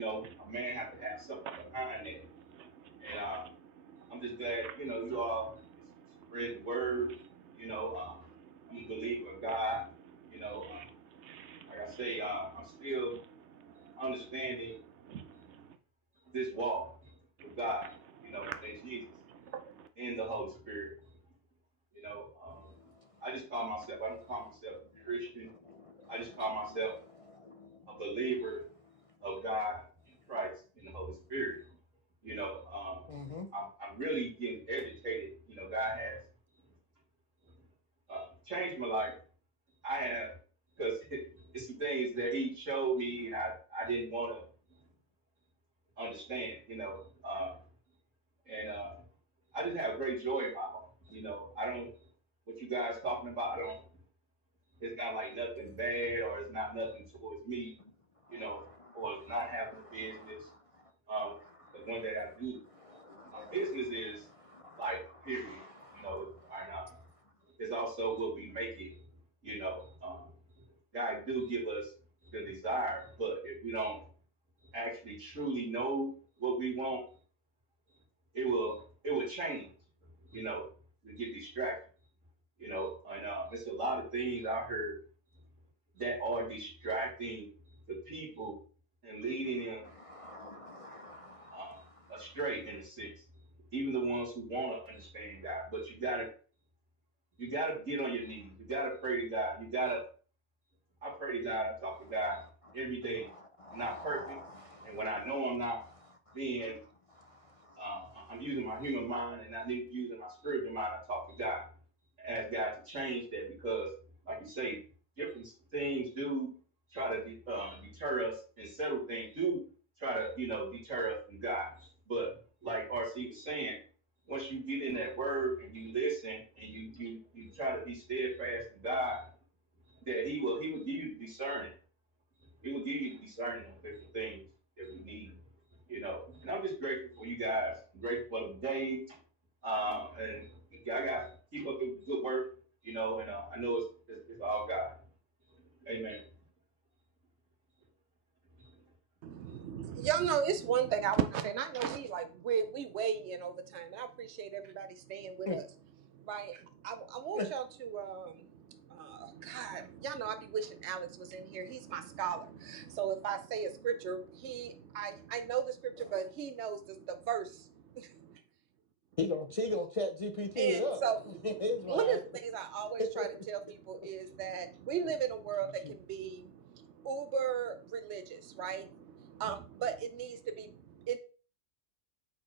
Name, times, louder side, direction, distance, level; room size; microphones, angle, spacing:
voice 1, 0.0-1.4 1.7-2.2 3.0-3.5 4.1-5.5 6.3-7.1 7.6-8.2 8.7-9.8 10.3-10.9 11.6-13.1 14.0-14.8 16.3-16.9 17.4-18.0 18.2-19.0 20.0-20.9 21.9-22.7 23.2-24.7 25.0-25.5 26.1-26.9 27.9-28.6 29.2-29.8 30.3-31.6 32.2-33.1 33.5-36.2 38.1-39.1 39.8-40.3 40.8-44.4 46.0-47.6 48.5-49.0 49.5-51.9 52.6-53.8 54.8-57.7 58.3-58.6 58.9-60.5 61.1-61.3 61.7-62.6 63.3-64.2 64.8-65.6 65.9-67.0 67.6-69.0 69.4-70.3 70.9-71.9 72.3-74.0 74.7-76.1 76.4-77.0 78.3-79.7 80.3-80.6 81.0-81.8 82.6-84.9 86.0-87.5 87.9-88.5 89.0-89.9 91.5-91.8 92.1-93.1 93.7-96.3 97.4-100.0 101.0-102.4 102.7-103.3 103.7-104.4 104.8-105.8 106.3-106.8 107.8-111.6 112.2-113.9 114.2-114.8 115.2-116.5 116.9-119.6 120.0-122.3 122.6-123.8 124.3-129.3 130.1-131.7 132.6-134.4 134.8-135.3 135.9-139.2 139.6-140.6 140.8-142.4 142.8-144.9 145.8-146.2 149.5-149.6, right 2 dB, 85° right, 3.3 m, -36 dB
voice 2, 2.3-3.4 3.8-4.3 4.6-4.7 5.9-6.4 7.5-7.7 8.4-8.9 10.2-12.2 13.6-14.0 15.0-15.8 17.4-17.6 18.2-19.9 149.2-155.7 156.1-168.4 170.6-171.2 171.9-181.2, right 8 dB, 70° right, 0.8 m, -37 dB
voice 3, 22.8-23.1 25.1-25.2 25.7-26.5 27.4-28.0 33.1-33.5 58.3-59.0 59.9-60.8 61.7-61.9 62.8-63.6 64.3-65.0 65.3-66.1 66.6-66.8 90.0-92.4 103.2-105.0 106.3-106.8 107.2-107.9 155.5-155.6 157.3-157.5 169.2-171.0 171.3-172.2 173.0-173.4 175.8-175.9, left 2 dB, 40° left, 0.5 m, -40 dB
9.0 x 4.3 x 3.1 m
omnidirectional pair, 1.3 m